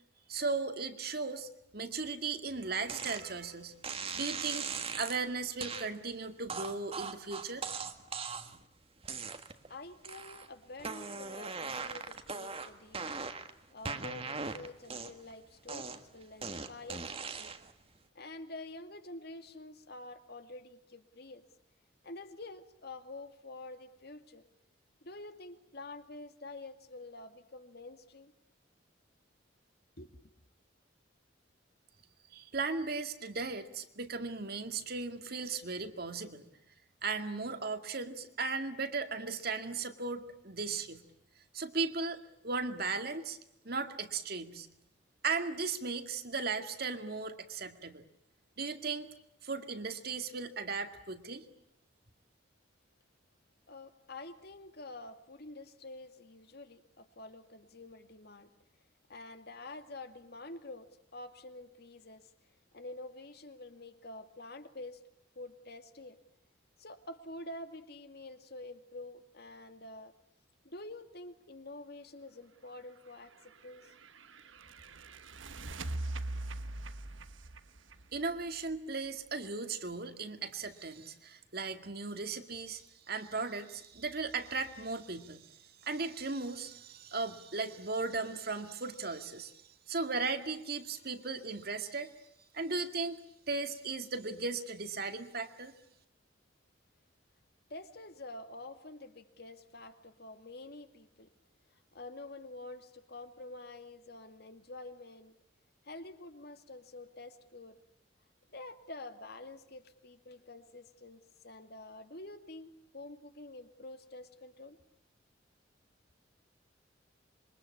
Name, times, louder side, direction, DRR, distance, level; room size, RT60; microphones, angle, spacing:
voice 1, 0.3-3.7 4.2-4.7 5.0-7.7 32.3-36.5 37.0-41.0 41.5-42.2 42.4-43.4 43.6-44.7 45.2-48.0 48.6-49.1 49.4-51.4 78.1-89.6 89.9-92.1 92.5-93.2 93.5-95.7, right 4 dB, 55° right, 8 dB, 2.2 m, -37 dB
sound 1, 2.9-3.2 3.8-5.2 5.6-5.9 6.5-8.6 9.0-9.7 10.0-10.5 10.8-13.5 13.9-15.3 15.7-17.7, right 5 dB, 30° right, 1.7 m, -39 dB
voice 2, 9.7-13.2 13.7-17.5 18.1-21.4 22.0-24.5 25.0-28.3 30.0-30.1 53.7-58.5 59.1-62.3 62.7-65.0 65.4-66.2 66.8-70.1 70.6-73.9 97.7-101.3 101.7-105.4 105.8-107.8 108.5-114.8, left 2 dB, 55° left, 8 dB, 2.3 m, -48 dB
sound 2, 73.2-79.0, right 2 dB, 85° right, 1.3 m, -42 dB
27.0 x 23.5 x 8.6 m, 0.79 s
head